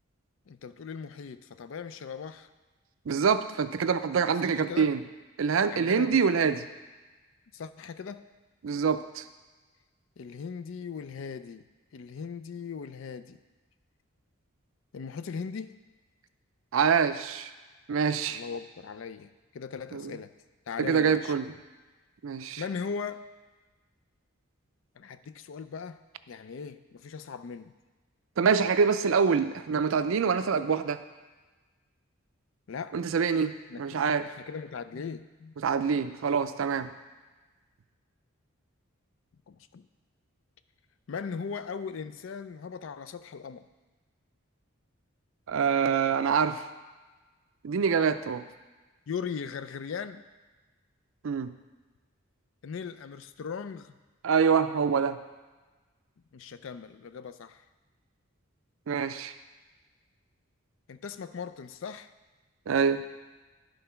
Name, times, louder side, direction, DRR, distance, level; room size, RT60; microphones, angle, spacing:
voice 1, 0.5-2.5 4.4-4.9 5.7-6.5 7.5-8.3 10.2-11.6 11.9-13.4 14.9-15.8 18.3-20.3 20.7-21.3 22.6-23.2 25.0-26.0 26.3-27.7 32.7-33.0 33.7-35.5 39.5-39.9 41.1-43.6 49.1-50.2 52.6-53.9 56.3-57.6 60.9-62.1, left 6 dB, 65° left, 12 dB, 0.4 m, -39 dB
voice 2, 3.1-5.0 5.4-6.6 8.6-9.2 16.7-17.5 17.9-18.4 19.9-20.1 20.8-21.4 22.2-22.6 28.4-31.0 32.9-34.3 35.6-36.9 45.5-46.7 47.6-48.4 51.2-51.5 54.2-55.2 58.9-59.3 62.7-63.0, right 6 dB, 70° right, 11 dB, 0.4 m, -25 dB
10.5 x 3.9 x 5.7 m, 1.3 s
head